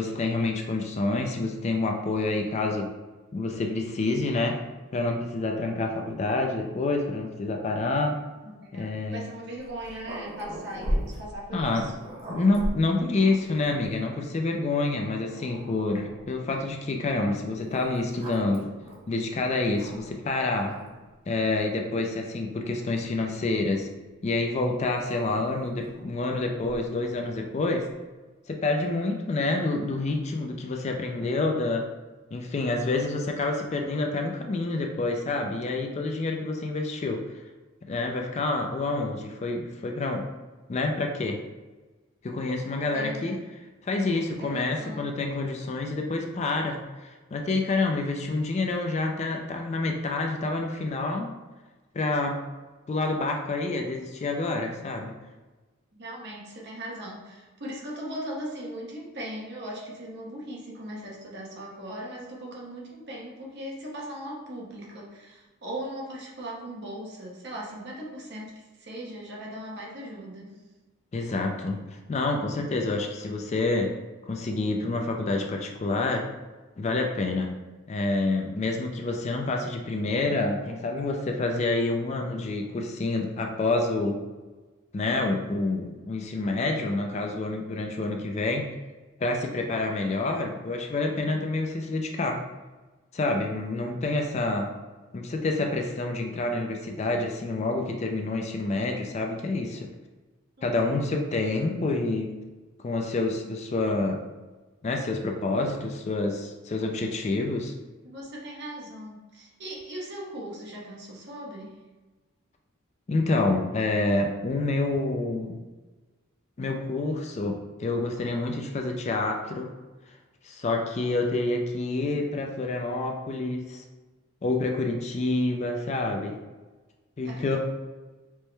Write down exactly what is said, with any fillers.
você tem realmente condições, se você tem um apoio aí caso você precise, né? Para não precisar trancar a faculdade depois, para não precisar parar. É... Vai ser uma vergonha, né? Passar e depois passar por ah, isso. Não, não por isso, né, amiga? Não por ser vergonha, mas assim, por pelo fato de que, caramba, se você tá ali estudando, dedicado a isso, você parar é, e depois, assim, por questões financeiras, e aí voltar, sei lá, um ano, de, um ano depois, dois anos depois, você perde muito, né, do, do ritmo, do que você aprendeu, da, enfim, às vezes você acaba se perdendo até no caminho depois, sabe? E aí todo o dinheiro que você investiu, né, vai ficar aonde? Foi, foi pra onde? Né? Pra quê? Eu conheço uma galera que faz isso, começa quando tem condições e depois para. Até aí, caramba, investiu um dinheirão já, tá, tá na metade, tava no final, pra pular do barco aí, é desistir agora, sabe? Realmente, você tem razão. Por isso que eu tô botando, assim, muito empenho. Eu acho que seria uma burrice começar a estudar só agora, mas eu tô colocando muito empenho, porque se eu passar numa pública ou em uma particular com bolsa, sei lá, cinquenta por cento que seja, já vai dar uma baita ajuda. Exato. Não, com certeza, eu acho que se você conseguir ir para uma faculdade particular, vale a pena. É, mesmo que você não passe de primeira, quem sabe você fazer aí um ano de cursinho após o, né, o, o, o ensino médio, no caso, o ano- durante o ano que vem, para se preparar melhor, eu acho que vale a pena também você se dedicar, sabe? Não tem essa, não precisa ter essa pressão de entrar na universidade assim logo que terminou o ensino médio, sabe? Que é isso. Cada um no seu tempo e com os seus, a sua, né, seus propósitos, suas, seus objetivos. Você tem razão. E, e o seu curso, já pensou sobre? Então, é, o meu, meu curso, eu gostaria muito de fazer teatro, só que eu teria que ir para Florianópolis ou para Curitiba, sabe? Então,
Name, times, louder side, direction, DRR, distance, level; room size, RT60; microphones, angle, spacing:
voice 1, 0.0-2.9 3.3-4.6 4.9-8.2 8.7-9.3 11.5-11.8 12.3-18.7 19.1-20.7 21.3-23.9 24.2-27.8 28.5-31.8 32.3-37.2 37.9-40.3 40.7-41.4 42.2-43.4 43.8-51.3 51.9-52.4 52.9-55.1 71.1-73.9 74.3-76.2 76.8-77.5 77.9-84.2 84.9-88.7 89.2-92.4 93.1-94.7 95.1-99.9 100.6-102.3 102.8-104.2 104.8-107.7 113.1-115.6 116.6-119.7 120.4-123.8 124.4-126.4 127.2-127.6, left 2 dB, 30° left, 2 dB, 0.3 m, -28 dB
voice 2, 8.4-11.9 42.8-43.4 44.3-45.1 55.9-70.6 100.6-101.0 108.0-111.8 127.2-127.6, right 1 dB, 50° right, -3 dB, 0.9 m, -39 dB
Growling, 9.6-14.2 14.9-15.0 15.3-16.4 17.5-20.3 20.6-21.1 22.0-23.8 25.0-27.5, equal, 25° right, 0.6 m, -38 dB
4.4 x 2.1 x 3.2 m, 1.2 s
head